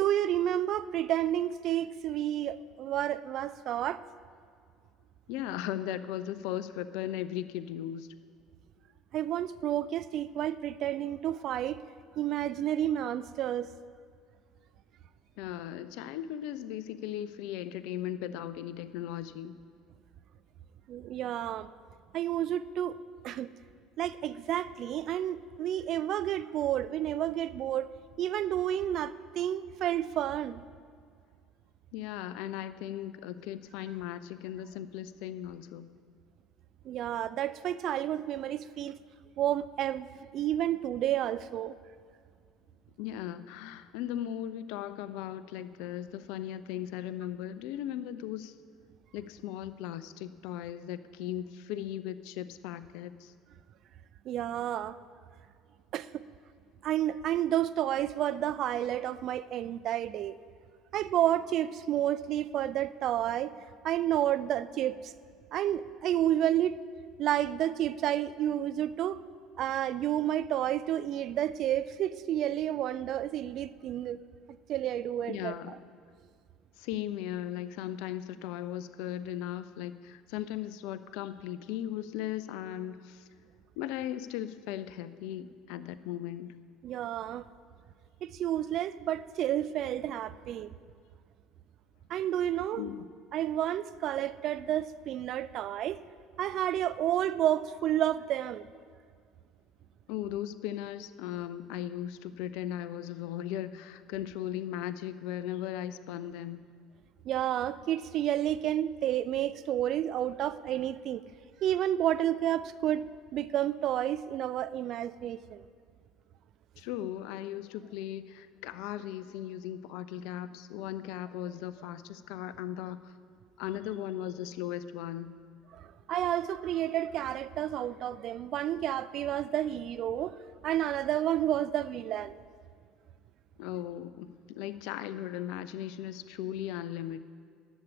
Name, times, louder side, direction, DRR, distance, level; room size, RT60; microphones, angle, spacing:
voice 1, 0.0-4.0 9.1-11.8 12.2-13.7 20.9-21.7 22.1-23.0 23.2-23.5 24.0-27.9 28.2-30.6 36.8-39.0 39.4-41.7 54.3-55.0 55.9-56.2 56.8-60.4 60.9-63.5 63.8-65.1 65.5-66.8 67.2-69.2 69.6-74.2 74.7-75.8 86.8-87.4 88.2-90.7 92.1-92.8 93.3-96.0 96.4-98.7 107.2-111.2 111.6-113.0 113.3-115.6 125.7-130.4 130.6-132.4, right 11 dB, 50° right, 15 dB, 0.4 m, -30 dB
voice 2, 5.3-8.1 15.4-19.6 31.9-35.9 43.0-48.5 49.1-53.3 75.3-75.8 76.8-83.2 83.8-86.5 92.7-93.1 100.1-106.6 116.8-123.1 123.6-125.4 133.6-137.2, left 12 dB, 65° left, 14 dB, 0.5 m, -37 dB
10.5 x 8.2 x 9.7 m, 2.1 s
figure-of-eight pair, 60°, 0 cm